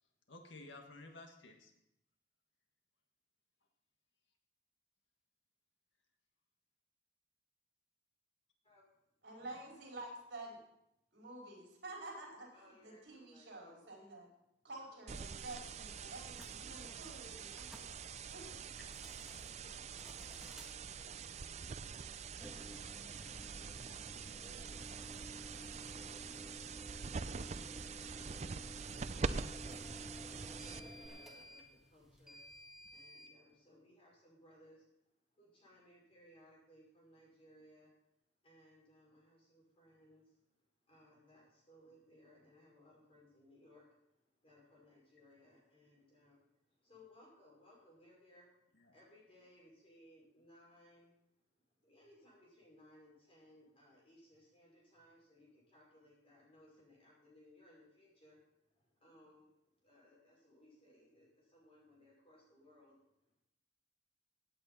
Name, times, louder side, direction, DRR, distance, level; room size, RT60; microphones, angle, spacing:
voice 1, 0.0-1.7 9.4-9.6 18.8-18.9 19.3-19.4 20.4-20.6 48.7-49.0, left 2 dB, 80° left, 4 dB, 1.7 m, -55 dB
voice 2, 9.2-10.6 11.1-14.3 14.6-18.0 18.3-18.7, right 2 dB, 65° right, -3 dB, 4.8 m, -50 dB
voice 3, 12.5-13.9 14.6-15.6 18.7-19.0 19.3-22.0 22.4-25.2 25.8-26.9 27.5-28.8 29.2-32.5 32.9-34.9 35.3-37.9 38.4-40.4 40.9-51.2 51.7-63.4, left 1 dB, 30° left, -3 dB, 5.5 m, -65 dB
sound 1, 15.1-31.1, right 5 dB, 35° right, 0.4 m, -45 dB
sound 2, 16.3-16.5 17.5-17.9 18.8-19.5 20.0-20.7 22.3-33.3, equal, 5° right, 1.4 m, -53 dB
16.5 x 8.8 x 4.2 m, 0.81 s
head